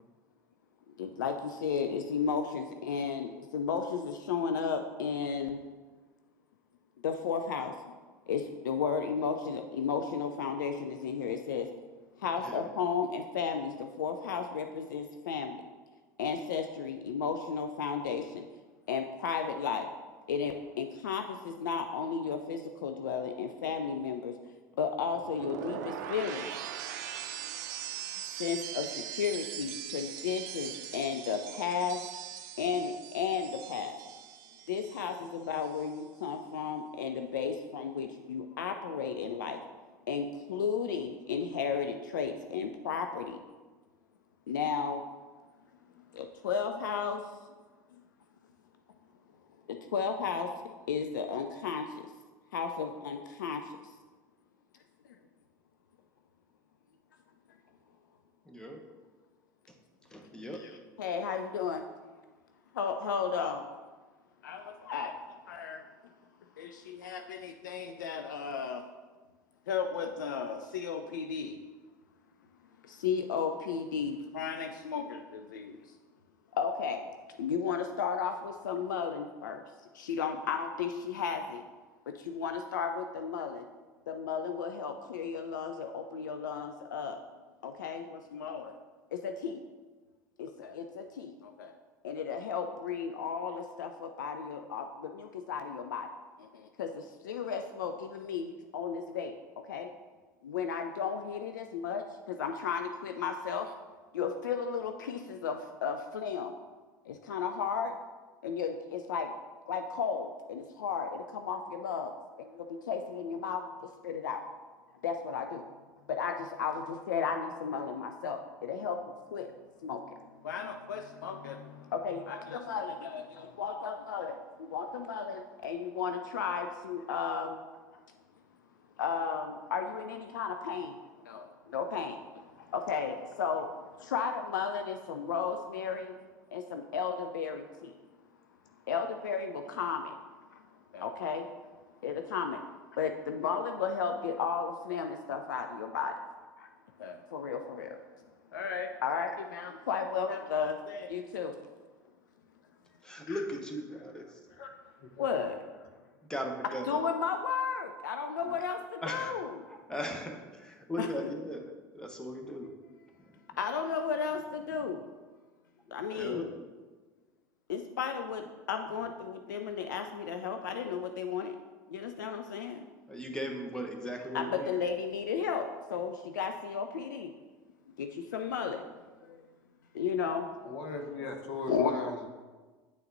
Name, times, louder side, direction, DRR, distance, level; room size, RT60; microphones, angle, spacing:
voice 1, 0.9-5.6 7.0-7.7 8.3-11.7 12.2-15.6 16.2-18.5 18.9-19.9 20.3-24.4 24.8-26.5 28.4-32.0 32.6-34.0 34.7-39.6 40.1-43.4 44.5-45.0 46.1-47.2 49.7-50.5 50.9-52.1 52.5-53.6 60.6-60.7 61.0-61.8 62.7-63.7 64.4-65.1 65.5-65.8 66.6-68.8 69.7-71.6 72.8-75.8 76.5-77.0 77.4-79.6 79.9-81.6 82.1-83.7 84.1-87.2 87.6-88.8 89.1-89.6 90.4-91.7 92.0-96.1 96.4-99.4 99.7-99.9 100.4-103.7 104.1-106.5 107.1-107.9 108.4-109.3 109.7-114.4 115.0-115.6 116.1-119.0 119.3-119.5 119.8-127.6 127.9-128.0 129.0-131.0 131.3-136.2 136.5-138.0 138.9-140.2 140.5-140.6 140.9-141.5 142.0-142.6 142.9-146.2 146.6-146.7 147.0-148.0 148.5-151.6 153.3-153.4 155.2-155.6 156.9-159.7 161.0-161.3 163.6-165.0 165.9-166.6 167.7-171.6 171.9-172.8 174.3-177.3 178.0-178.9 179.2-179.4 179.9-180.5 181.2-181.3 181.7-181.9, left 6 dB, 80° left, 6 dB, 0.4 m, -34 dB
sound 1, 25.1-35.3 35.5-36.0, right 10 dB, 70° right, 0.5 m, -41 dB
voice 2, 58.4-58.8 59.7-59.8 60.1-60.6 153.0-154.4 156.3-157.0 158.5-158.6 159.0-159.3 159.7-162.7 163.3-163.4 166.1-166.5 173.1-174.7, equal, 5° left, 2 dB, 1.0 m, -38 dB
voice 3, 180.6-182.3, left 3 dB, 60° left, 3 dB, 1.0 m, -38 dB
9.5 x 4.0 x 2.6 m, 1.3 s
hypercardioid pair, 70°, 10 cm